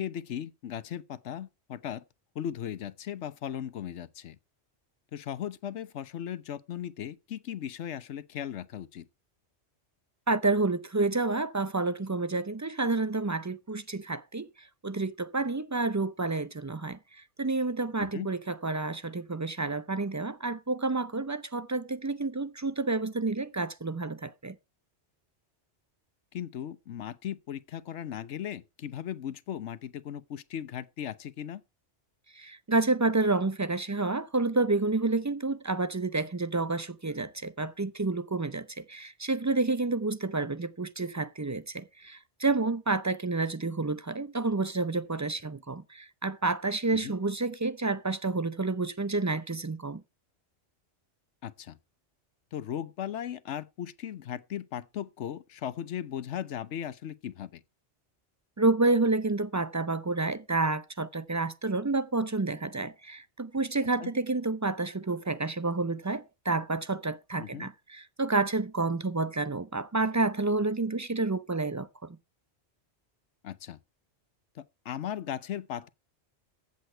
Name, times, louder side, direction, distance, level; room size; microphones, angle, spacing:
voice 1, 0.0-2.0 2.3-4.4 5.1-9.1 18.0-18.3 26.3-31.6 47.0-47.1 51.4-51.8 52.5-57.6 64.0-64.1 67.4-67.7 73.4-73.8 74.6-75.9, left 10 dB, 80° left, 1.1 m, -37 dB
voice 2, 10.3-14.5 14.8-17.0 17.4-24.6 32.4-50.0 58.6-72.2, right 3 dB, 30° right, 0.3 m, -29 dB
14.5 x 8.1 x 4.4 m
omnidirectional pair, 1.2 m